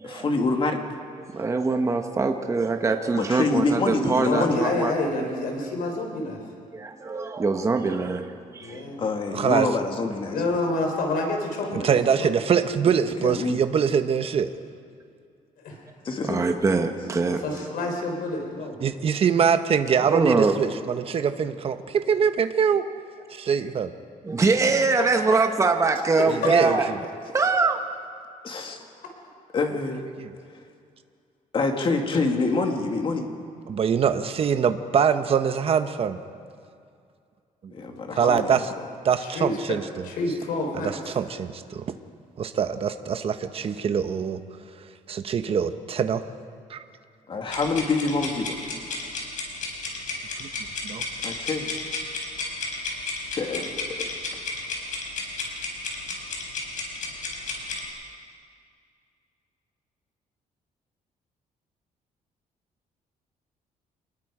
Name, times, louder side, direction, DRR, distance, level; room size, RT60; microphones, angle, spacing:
voice 1, 0.0-0.8 3.1-4.6 9.0-10.6 13.2-13.6 16.0-16.5 26.5-26.6 28.4-28.8 29.5-30.0 31.5-33.2 37.7-38.6 47.3-48.6 51.2-51.7 53.4-53.9, left 3 dB, 35° left, 3 dB, 2.2 m, -26 dB
voice 2, 1.3-5.3 6.7-8.2 8.5-8.8 16.2-17.4 20.1-20.5 24.2-26.9 27.3-27.8, right 4 dB, 20° right, 4 dB, 1.1 m, -23 dB
voice 3, 4.2-6.4 8.6-9.1 10.3-12.3 15.6-15.8 17.2-18.8 25.0-25.1 26.1-26.3 26.7-26.8 32.1-32.3 38.2-38.4 39.2-39.5 40.0-41.1, left 2 dB, 85° left, 2 dB, 4.1 m, -28 dB
voice 4, 9.3-9.7 11.7-14.5 18.8-22.8 23.3-23.9 26.3-27.0 30.2-30.3 33.7-36.2 38.2-38.7 39.0-40.1 40.8-41.8 42.4-44.4 45.1-46.2 46.7-46.8 50.4-50.5 50.8-51.0, right 7 dB, 40° right, 9 dB, 1.0 m, -23 dB
sound 1, 47.5-57.9, left 3 dB, 60° left, 4.8 m, -32 dB
27.0 x 20.5 x 4.9 m, 2.3 s
cardioid pair, 150°, 14 cm